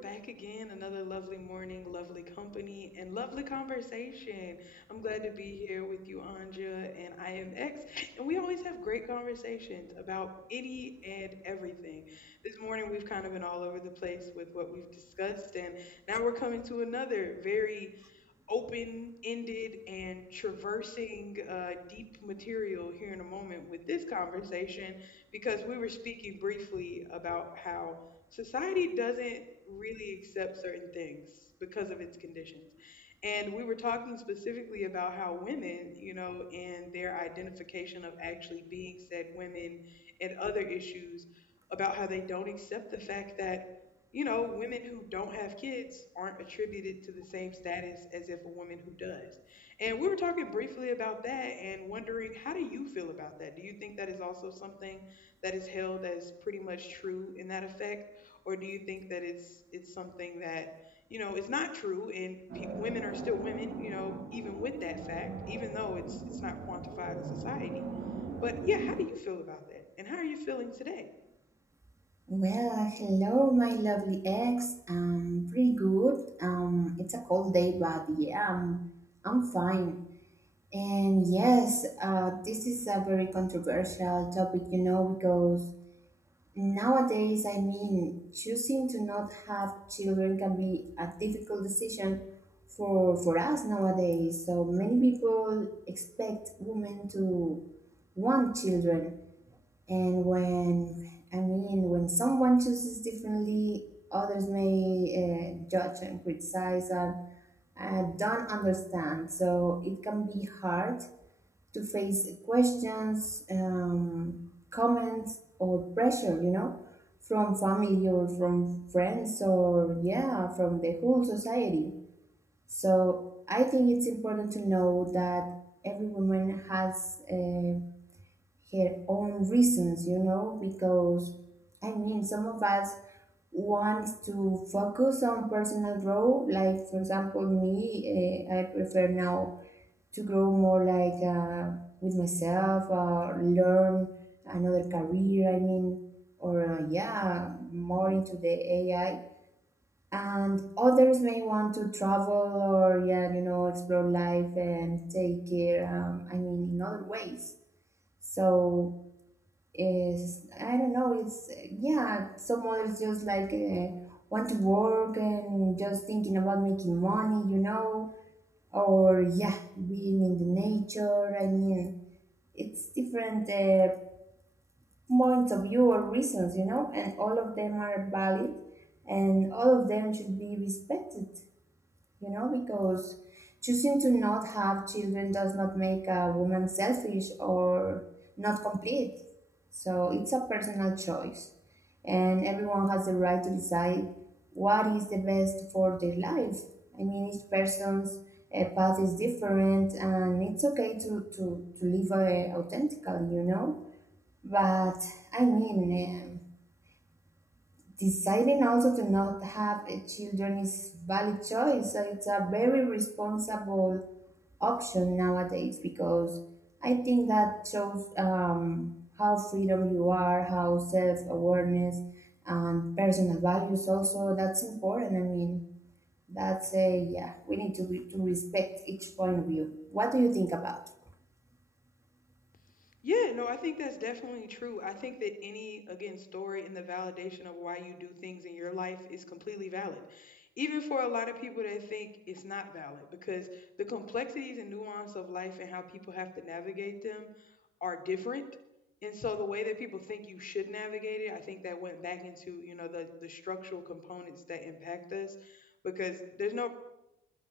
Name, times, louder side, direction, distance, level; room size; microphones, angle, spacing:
voice 1, 0.0-27.9 28.3-41.4 41.7-43.6 44.1-67.8 68.4-71.0 233.0-248.4 249.0-256.7, left 5 dB, 45° left, 3.4 m, -38 dB
sound 1, 62.5-69.0, right 4 dB, 60° right, 7.5 m, -40 dB
voice 2, 72.3-78.9 79.2-80.0 80.7-85.7 86.6-92.2 92.8-97.6 98.2-99.2 99.9-103.8 104.1-107.2 107.8-111.1 111.7-114.5 114.7-116.8 117.3-122.0 122.7-125.6 125.8-127.9 128.7-131.3 131.8-133.0 133.5-139.6 140.1-144.1 144.4-146.0 146.4-149.2 150.1-157.5 158.3-159.0 159.7-164.0 164.3-168.2 168.7-171.9 172.5-174.0 175.1-178.6 179.1-181.3 182.2-188.0 188.4-189.1 189.7-191.5 192.0-194.1 194.5-196.6 196.9-198.2 198.5-203.8 204.4-206.4 208.0-214.1 214.6-216.4 216.8-218.9 219.2-225.6 226.3-230.8, right 2 dB, 15° right, 1.6 m, -29 dB
22.5 x 21.5 x 8.7 m
cardioid pair, 90°, 20 cm